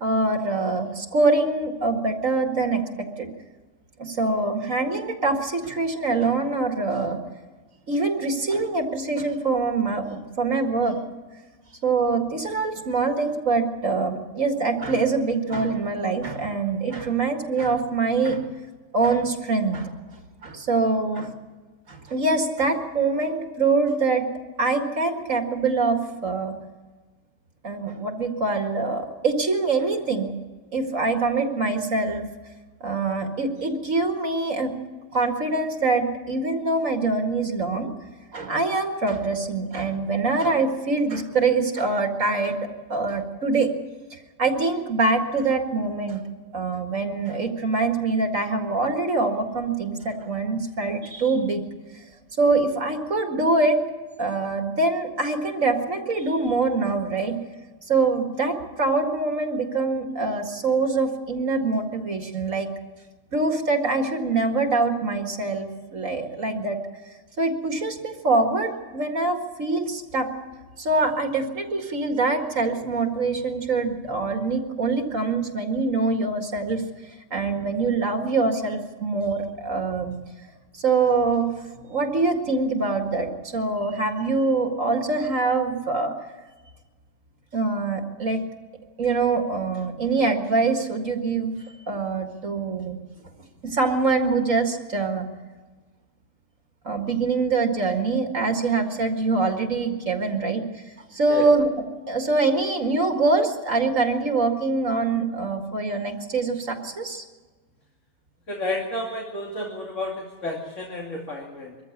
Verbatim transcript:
or uh, scoring uh, better than expected. So, handling a tough situation alone or uh, even receiving appreciation for my, for my work. So, these are all small things, but uh, yes, that plays a big role in my life and it reminds me of my own strength. So, yes, that moment proved that I can capable of uh, uh, what we call uh, achieving anything if I commit myself. Uh, it, it gave me a confidence that even though my journey is long, I am progressing. And whenever I feel discouraged or tired uh, today, I think back to that moment uh, when it reminds me that I have already overcome things that once felt too big. So if I could do it, uh, then I can definitely do more now, right? So that proud moment become a source of inner motivation, like proof that I should never doubt myself, like like that. So it pushes me forward when I feel stuck. So I definitely feel that self motivation should only only comes when you know yourself and when you love yourself more. Um so what do you think about that? So have you also have uh, uh, like you know uh, any advice would you give uh, to someone who just uh, uh, beginning the journey, as you have said you already given, right? So so any new goals are you currently working on uh, for your next stage of success? Okay, right now, my goals are more about expansion and refinement.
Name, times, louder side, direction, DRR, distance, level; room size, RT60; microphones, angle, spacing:
voice 1, 0.0-3.3 4.0-7.2 7.9-11.0 11.8-18.4 18.9-19.9 20.4-21.3 21.9-24.3 24.6-26.5 27.6-30.3 30.7-32.3 32.8-34.7 35.1-37.9 38.3-43.7 44.4-46.2 46.5-51.7 52.4-53.8 54.2-57.4 57.9-62.7 63.3-66.8 67.4-70.3 70.8-76.8 77.3-80.2 80.8-81.5 81.9-86.1 87.5-88.4 89.0-91.6 91.9-93.0 93.6-95.3 96.8-100.6 101.1-101.7 102.1-107.2, right 3 dB, 55° right, 4 dB, 2.3 m, -24 dB
voice 2, 108.5-111.8, left 2 dB, 50° left, -1 dB, 3.0 m, -31 dB
23.0 x 15.0 x 8.4 m, 1.3 s
omnidirectional pair, 1.6 m